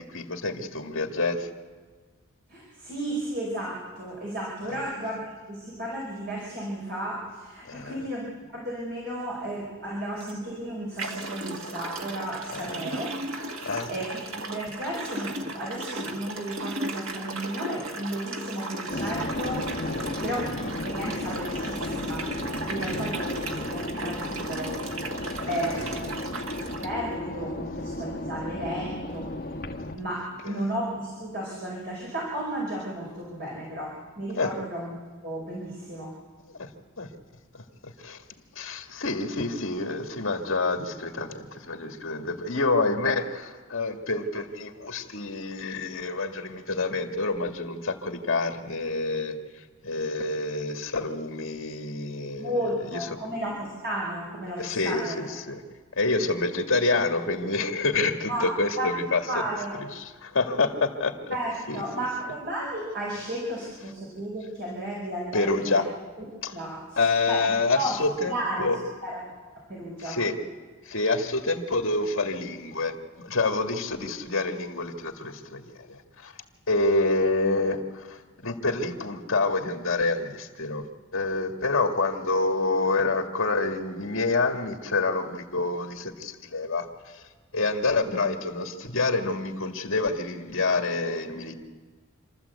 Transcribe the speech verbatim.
Qui cosa hai visto? Umbria Jazz? Sì, sì, esatto, esatto. Ora guarda, si parla di diversi anni fa, quindi non mi ricordo nemmeno, eh, andava a sentire un sassofonista, ora Sanremo. Eh, per questo adesso non mi ricordo esattamente il nome, è un bellissimo concerto, però l'esperienza bellissima, in realtà è bello contestualizzare l'evento, ma non ho vissuto assolutamente la città, ho mangiato molto bene, però mi ricordo che era un bellissimo. Sì, sì, sì, eh, si mangia discretamente, si mangia discretamente. Io, ahimè, eh, per, per i miei gusti mangio limitatamente, loro mangiano un sacco di carne, eh, salumi. Io Molto, so... come la Toscana, come la Sì, sì, Toscana. sì. E io sono vegetariano, quindi tutto Ah, questo mi passa di uguale. striscio. Sì, Certo, sì, ma sì. come mai hai scelto, se posso chiederti, Andrea, di andare Perugia. a Perugia? Beh, Eh, un a po' suo studiare su tempo, a Perugia. sì, sì, a suo tempo dovevo fare lingue, cioè avevo deciso di studiare lingue e letterature straniere. E lì per lì puntavo di andare all'estero. Eh, però quando era ancora i miei anni c'era l'obbligo di servizio di leva e andare a Brighton a studiare non mi concedeva di rinviare il militare.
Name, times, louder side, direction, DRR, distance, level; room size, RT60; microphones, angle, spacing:
voice 1, 0.0-1.5 4.7-4.8 7.7-8.0 12.5-13.0 13.6-13.9 19.9-20.2 22.9-23.0 25.4-25.8 30.4-30.5 34.4-34.5 36.5-36.7 37.0-37.1 37.5-38.2 38.6-49.3 49.8-53.0 54.6-55.6 56.0-59.2 60.0-61.4 61.7-62.1 65.3-65.8 66.4-66.5 67.0-68.8 70.0-70.4 70.9-72.9 73.2-76.3 76.7-80.9 81.1-86.9 87.1-87.2 87.5-91.5, left 3 dB, 65° left, 5 dB, 1.9 m, -27 dB
voice 2, 2.5-8.3 8.5-13.1 13.9-23.3 23.7-24.7 25.5-25.9 26.8-29.5 29.9-34.9 35.2-36.1 52.4-55.2 56.2-56.4 58.3-58.9 59.3-59.7 61.3-65.8 66.5-68.0 68.2-68.7 69.0-69.2 69.7-70.2, right 1 dB, 50° right, -4 dB, 4.9 m, -33 dB
Dropping water, 10.2-10.3 11.0-26.9, right 2 dB, 70° right, 1.7 m, -36 dB
sound 1, 18.9-30.0, left 1 dB, 40° left, 1.4 m, -34 dB
27.0 x 13.0 x 8.2 m, 1.5 s
head